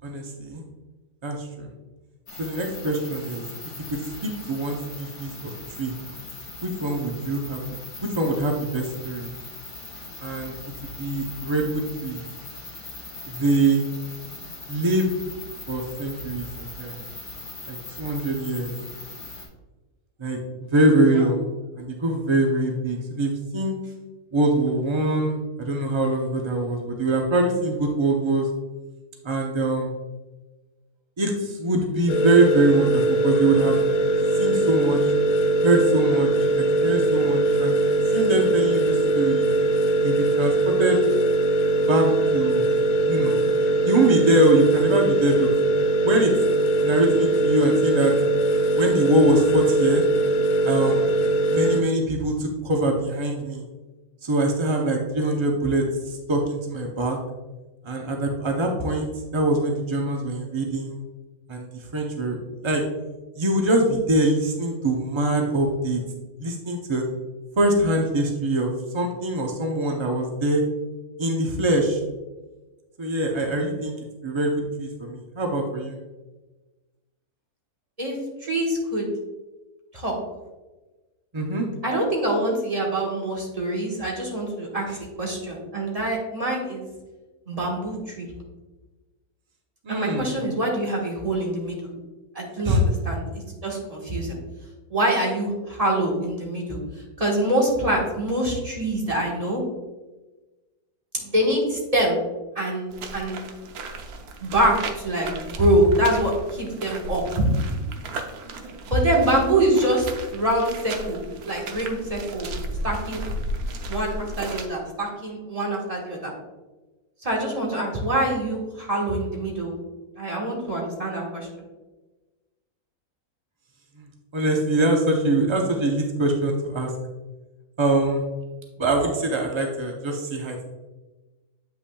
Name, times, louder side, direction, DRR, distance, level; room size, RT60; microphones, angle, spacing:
voice 1, 0.0-0.6 1.2-1.7 2.4-3.4 3.9-5.5 5.8-5.9 6.6-7.6 8.0-9.3 10.2-10.6 10.8-12.2 13.3-13.9 14.7-15.1 15.7-17.0 17.7-18.7 20.2-21.5 21.8-23.7 24.3-28.5 29.2-29.9 31.2-33.8 34.3-35.1 35.6-36.3 36.6-37.8 38.1-39.5 40.0-41.0 41.8-42.7 43.1-43.4 43.8-45.5 46.0-46.3 46.8-48.1 48.8-50.0 50.6-51.1 51.5-53.6 54.2-57.2 57.8-61.0 61.5-62.4 62.6-62.8 63.4-66.0 66.4-67.0 67.6-70.6 71.2-72.0 73.0-73.9 74.2-76.0 81.3-81.7 84.9-85.0 89.8-90.4 92.6-92.8 124.0-124.1 124.3-126.9 127.8-128.2 128.8-130.6, right 1 dB, 45° right, 1 dB, 0.3 m, -23 dB
sound 1, 2.3-19.5, left 2 dB, 50° left, 2.2 m, -40 dB
voice 2, 20.9-21.3 78.0-78.1 78.4-79.1 79.9-80.2 81.8-86.8 87.5-88.3 89.9-91.9 92.3-94.4 94.9-96.8 97.2-99.6 101.1-102.2 102.5-103.5 104.4-107.5 108.9-112.5 112.8-113.2 113.9-116.3 117.2-119.7 120.2-121.5, right 1 dB, 25° right, -3 dB, 1.4 m, -25 dB
sound 2, 32.1-51.8, right 2 dB, 65° left, 1.0 m, -21 dB
sound 3, 102.9-114.7, right 1 dB, 80° right, 1.2 m, -35 dB
8.4 x 5.8 x 2.3 m, 1.2 s
omnidirectional pair, 1.6 m